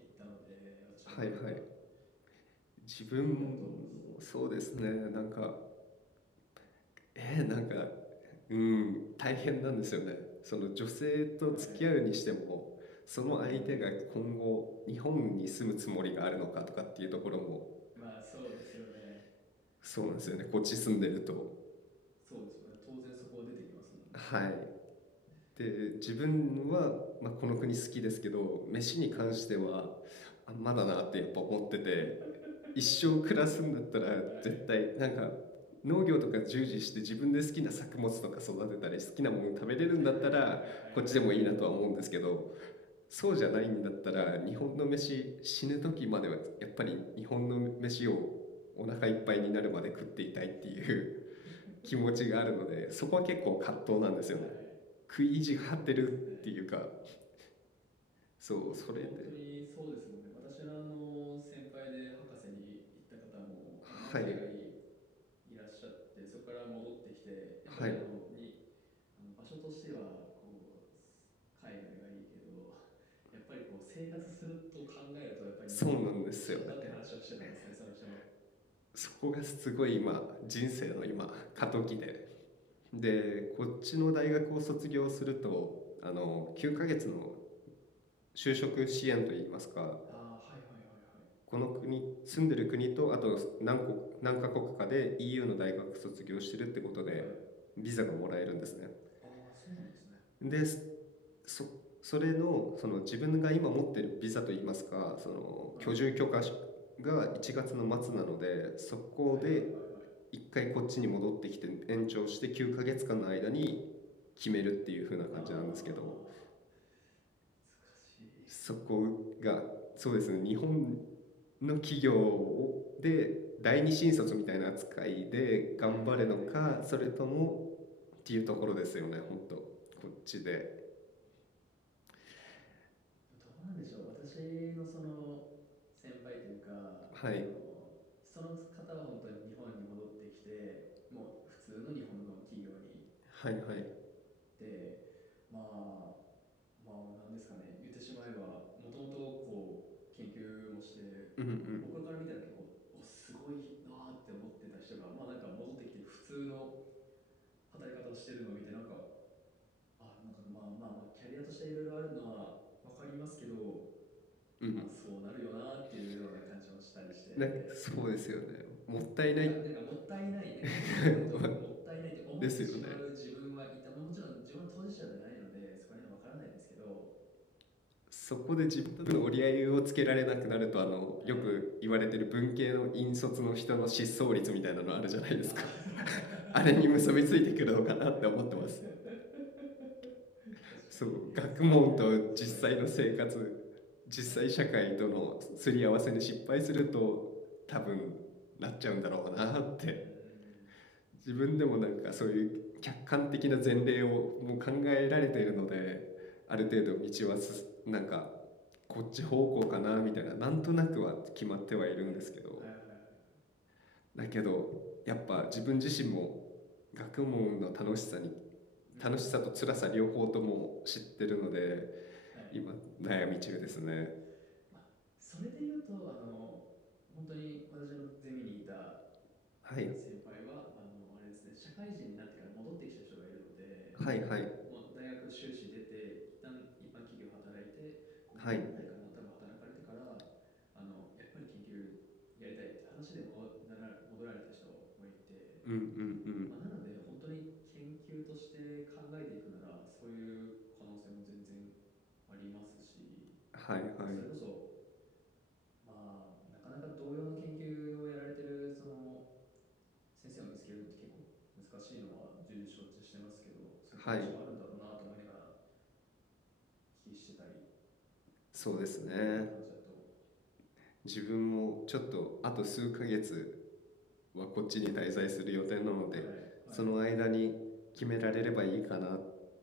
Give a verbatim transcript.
たので、はいはい。自分もそうですね。なんか、えー、なんか、うん、大変なんですよね。その女性と付き合うにしても、その相手が今後日本に住むつもりがあるのかとかっていうところも、まあそうですよね。そうなんですよね。こっち住んでると。そうですよね。当然そこは出てきますもんね。はい。で、自分は、まあ、この国好きですけど、飯に関しては、あ、まだなってやっぱ思ってて、一生暮らすんだったら絶対、なんか、農業とか従事して自分で好きな作物とか育てたり好きなもの食べれるんだったらこっちでもいいなとは思うんですけど、そうじゃないんだったら日本の飯、死ぬ時まではやっぱり日本の飯をお腹いっぱいになるまで食っていたいっていう気持ちがあるので、そこは結構葛藤なんですよね。食い意地が張ってるっていうか、そうそれで、本当にそうですもんね。私のあの先輩で博士に行った方もはい海外にいらっしゃって、そこから戻ってきて、やっぱりあはいのにあの場所としてはこう海外がいいけど、やっぱりこう生活すると考えるとやっぱり日本そうなんですよね。一緒だって話をしてたんですね、その人も。そこがすごい今人生の今過渡期で、でこっちの大学を卒業するとあのきゅうかげつの就職支援といいますか、ああ、はいはいはいはい。この国住んでる国とあと何国何カ国かで イーユー の大学卒業してるってことはい。でビザがもらえるんですね。ああ、そうなんですね。でそそれのその自分が今持ってるビザといいますか、その居はい住許可がいちがつの末なので、そこはいはいはいではい。一回こっちに戻ってきて延長してきゅうかげつかんの間に決めるっていう風な感じなんですけど、ああ、難しい。そこがそうですね、日本の企業をで第二新卒みたいな扱いで頑張るのか、それともっていうところですよね。本当こっちで、どうなんでしょう。私のその先輩というか、あはい、のその方は本当に日本に戻ってきて、もう普通の日本の企業にはいはい、行って、まあ、まあ、なんですかね、言ってしまえば、もともとこう研究もして、うんうん、僕から見たら結構、おすごいなーって思ってた人が、まあなんか戻ってきて普通の働き方をしてるのを見て、なんか、あ、なんかまあまあまあ、キャリアとしていろいろあるのは分かりますけど、まあうん、そうなるよなっていうような感じもしたりしなんかて、そうですよね。もったいない な、なんかもったいないね、本当にもったいないって思ってしですよね。まう自分はいた。もちろん自分は当事者じゃないので、そこら辺は分からないですけど、そこで自分との折り合いをつけられなくなると、あのよはい。く言われてる文系の引率の人の失踪率みたいなのあるじゃないですか。あれに結びついてくるのかなって思ってます。確かそう、に、学問と実際の生活、実際社会とのすり合わせに失敗すると多分なっちゃうんだろうなっうて。ん、自分でもなんかそういう客観的な前例をもう考えられているので、ある程度道はすなんかこっち方向かなみたいな、なんとなくは決まってはいるんですけど、はいはいはい。だけどやっぱ自分自身も学問の楽しさに楽しさと辛さ両方とも知ってるので、はい。今悩み中ですね。まあ、それで言うと、あの、本当に私のゼミにいたはい、先輩は、あの、あれですね、社会人になってから戻ってきた人がいるので、はいはいもう大学修士出て、一旦一般企業働いて、5はい年ぐらいかな、多分働かれてから、あの、やっぱり研究やりたいって話で戻なら戻られた人もいて、うんうんまあ、なので、本当に研究として考えていくなら、そういう可能性も全然ありますし、はいまあ、はいそれこそ、まあ、なかなか同様の研究をやられてるその先生を見つけるって結構難しいのは重々承知してますけど、そういうはい話もあるんだろうなと思いながら聞きしてたりそうですっていうね。感じだと、自分もちょっとあと数ヶ月はこっちに滞在する予定なので、はい、はそい、の間に決められればいいかなっ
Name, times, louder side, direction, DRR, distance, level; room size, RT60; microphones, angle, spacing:
voice 1, 0.0-1.6 2.0-2.1 3.0-4.0 11.5-11.8 13.4-14.1 17.9-19.3 22.2-24.2 25.3-25.5 29.1-29.4 32.0-32.1 32.4-32.7 34.3-34.6 39.9-41.5 48.9-49.8 51.6-51.9 54.3-54.7 56.2-56.4 58.9-62.8 63.1-64.7 65.4-68.5 69.2-71.2 71.6-78.2 90.1-91.3 97.2-97.4 99.2-100.2 105.7-106.0 109.3-110.0 115.3-117.2 117.6-118.6 125.8-126.7 132.3-132.6 133.3-135.4 135.9-137.9 138.2-140.8 141.1-143.1 143.6-143.8 144.6-146.1 146.8-149.8 150.1-152.7 152.9-156.7 157.7-159.0 160.0-162.5 162.8-163.8 164.6-168.0 169.3-177.1 181.2-181.6 185.4-187.3 188.1-188.3 188.5-192.0 192.3-193.1 194.2-194.5 199.8-200.8 206.6-206.9 212.0-212.2 212.5-213.4 218.9-219.7 222.3-222.6 224.0-224.8 225.2-226.6 227.1-229.0 229.9-234.0 234.7-240.3 240.7-241.9 242.4-245.6 246.5-251.7 252.3-253.4 254.0-254.6 255.8-259.2 260.2-261.2 261.5-265.5 266.9-267.6 268.6-270.1 276.1-276.9, right 1 dB, 15° right, -6 dB, 2.2 m, -50 dB
voice 2, 1.1-1.6 2.8-5.5 7.2-7.9 8.5-11.5 11.8-12.6 13.1-17.6 19.8-21.4 24.1-24.6 25.6-26.9 27.2-32.1 32.8-35.3 35.8-42.7 43.1-46.4 46.8-48.3 48.7-51.0 51.3-51.5 51.9-54.5 55.1-56.1 56.4-57.5 58.4-59.3 63.8-64.4 67.7-68.0 75.8-76.6 78.9-82.1 82.9-85.7 86.0-87.3 88.3-89.9 91.5-93.8 94.2-97.2 97.8-98.9 100.4-100.7 101.5-101.7 102.0-106.5 107.0-109.6 110.5-111.3 111.6-113.8 114.4-116.1 118.5-119.1 119.4-119.6 119.9-120.9 121.6-122.7 123.0-123.3 123.6-127.6 128.3-129.6 129.9-130.6 132.2-132.6 137.1-137.4 143.3-143.8 151.4-151.8 164.6-164.8 167.4-167.5 167.8-169.5 170.6-171.5 172.4-172.8 178.1-185.7 186.1-186.2 186.5-188.7 191.0-193.5 194.1-197.2 197.7-198.1 198.6-199.9 200.8-200.9 201.2-202.5 202.8-208.2 208.9-212.6 214.1-214.6 215.1-216.3 216.9-218.3 219.0-224.1 229.6-229.9 234.0-234.5 238.4-238.6 245.6-246.5 253.5-254.2 264.0-264.3 268.5-269.5 271.0-273.5 274.3-276.2 276.8-277.5 278.0-279.2, left 2 dB, 80° left, 8 dB, 0.8 m, -34 dB
10.5 x 5.8 x 3.5 m, 1.2 s
head